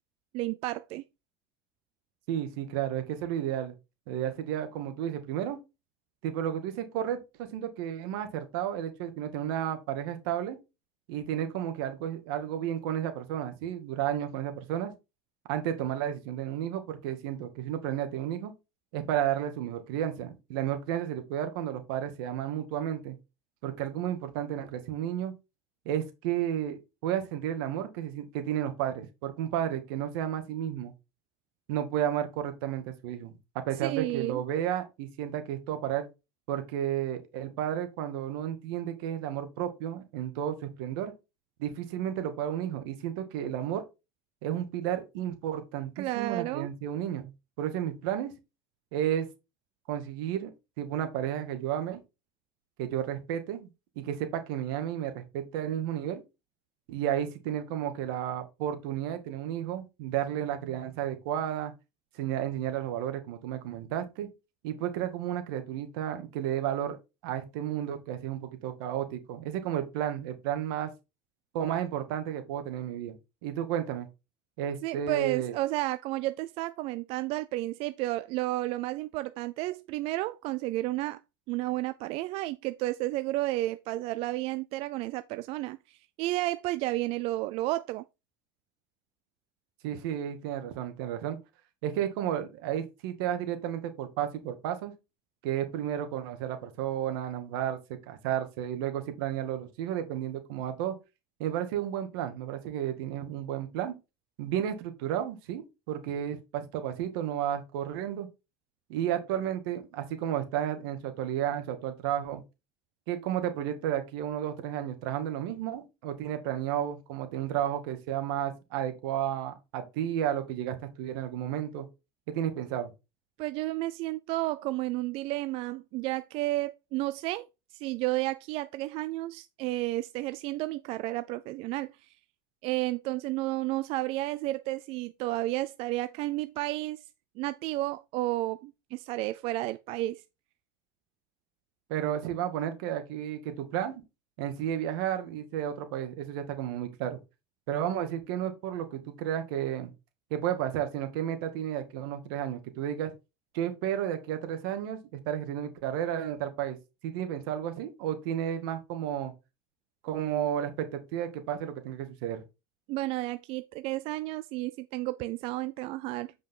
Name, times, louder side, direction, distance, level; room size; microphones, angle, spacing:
voice 1, 0.3-1.0 33.8-34.4 46.0-46.7 74.8-81.2 81.5-88.0 123.4-127.5 127.7-132.1 132.6-137.0 137.4-140.2 162.9-166.3, right 18 dB, 55° right, 0.4 m, -32 dB
voice 2, 2.3-3.7 4.1-5.6 6.2-10.6 11.1-14.9 15.5-18.5 18.9-23.2 23.6-25.3 25.9-30.9 31.7-36.1 36.5-41.1 41.6-43.8 44.4-47.3 47.6-48.3 48.9-49.3 49.9-50.5 50.8-52.0 52.8-53.7 54.0-56.2 56.9-61.7 62.1-64.3 64.6-67.0 67.2-70.9 71.5-73.1 73.4-74.1 74.6-75.6 89.8-91.4 91.8-94.9 95.4-100.9 101.4-103.9 104.4-108.3 108.9-112.4 113.1-121.9 122.3-122.9 141.9-144.0 144.4-147.2 147.7-149.9 150.3-153.1 153.5-156.8 157.0-159.3 160.0-162.4, right 10 dB, 85° right, 1.9 m, -32 dB
8.3 x 5.0 x 3.7 m
cardioid pair, 145°, 12 cm